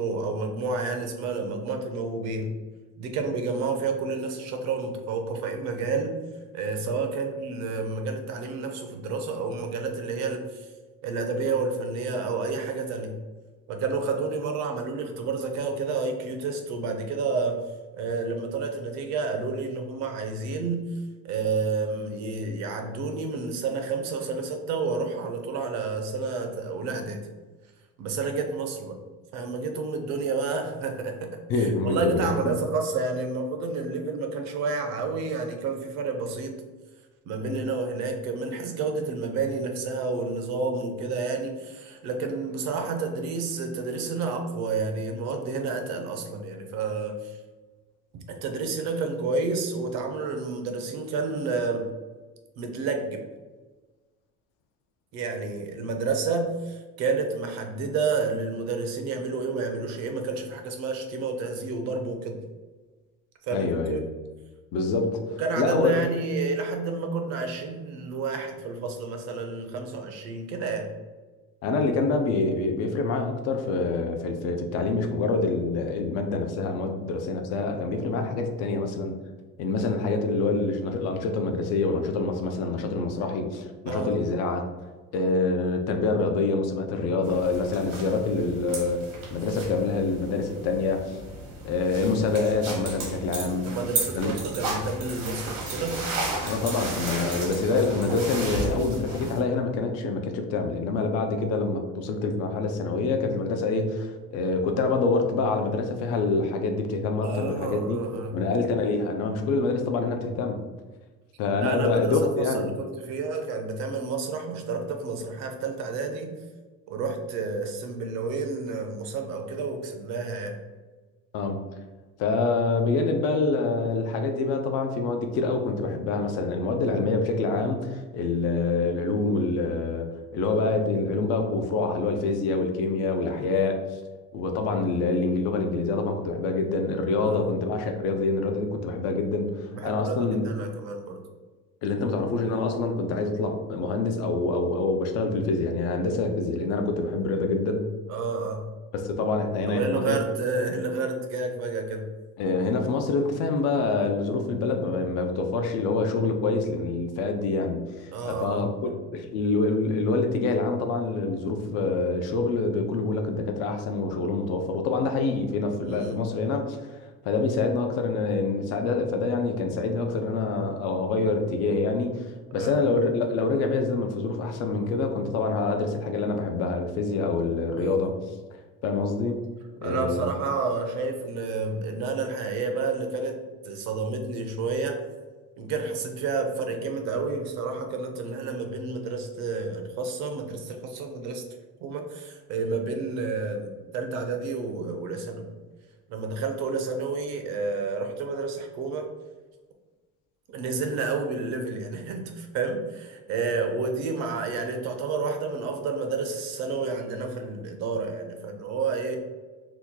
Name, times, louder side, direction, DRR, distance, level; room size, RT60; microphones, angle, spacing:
voice 1, 0.0-2.5 3.0-6.2 6.5-10.7 11.0-13.2 13.7-17.6 17.9-20.9 21.2-27.3 28.0-29.0 29.3-36.5 37.3-47.4 48.1-51.9 52.6-53.2 55.1-62.4 63.5-64.0 65.3-70.9 83.9-84.2 93.6-96.0 107.2-108.4 111.6-116.4 116.9-120.6 137.2-137.5 139.7-141.2 148.1-148.7 149.7-152.1 158.1-159.0 165.8-166.4 172.5-172.8 177.7-178.1 179.8-183.4 183.6-185.0 185.6-191.4 191.8-195.5 196.1-199.1 200.5-209.2, right 4 dB, 55° right, 5 dB, 0.5 m, -30 dB
voice 2, 31.5-32.6 63.5-64.0 64.7-65.2 65.6-65.9 71.6-79.1 79.6-84.6 85.1-89.0 89.3-91.2 91.6-93.7 94.1-94.3 96.4-108.0 108.3-110.6 111.4-112.7 121.3-121.6 122.2-133.8 134.3-140.5 141.8-147.8 148.9-150.2 152.4-166.8 167.2-172.1 172.5-178.1 178.8-179.4 179.8-180.3, left 3 dB, 50° left, 5 dB, 0.5 m, -26 dB
sound 1, 87.2-99.4, right 3 dB, 85° right, 1.0 m, -34 dB
2.9 x 2.2 x 3.6 m, 1.3 s
cardioid pair, 170°, 32 cm